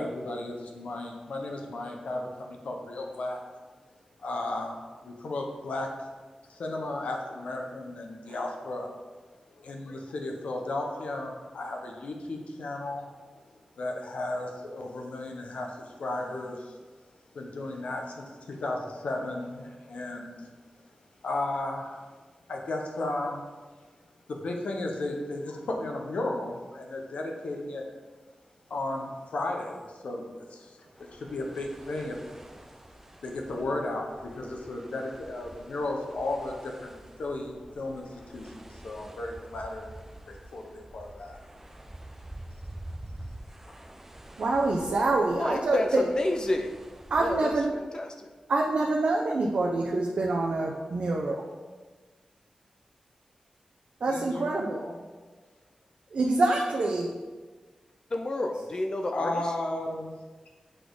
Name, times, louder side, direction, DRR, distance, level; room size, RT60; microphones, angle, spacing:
voice 1, 0.0-3.4 4.2-6.1 6.5-8.9 9.5-13.1 13.8-16.8 17.3-20.5 21.2-22.1 22.5-23.4 24.3-27.8 28.7-30.2 30.5-32.2 33.2-41.4 54.1-54.5 54.7-55.0 59.1-60.1, left 2 dB, 85° left, 2 dB, 1.0 m, -34 dB
sound 1, 31.0-47.7, right 1 dB, 15° right, 0.5 m, -47 dB
voice 2, 44.4-46.0 47.1-47.7 48.5-51.4 54.0-54.8 56.1-57.1, right 2 dB, 70° right, -1 dB, 0.7 m, -26 dB
voice 3, 45.3-46.8 47.2-48.3 58.1-59.5, left 1 dB, 35° left, 4 dB, 0.4 m, -30 dB
7.7 x 4.1 x 4.8 m, 1.4 s
wide cardioid pair, 100°, 2 cm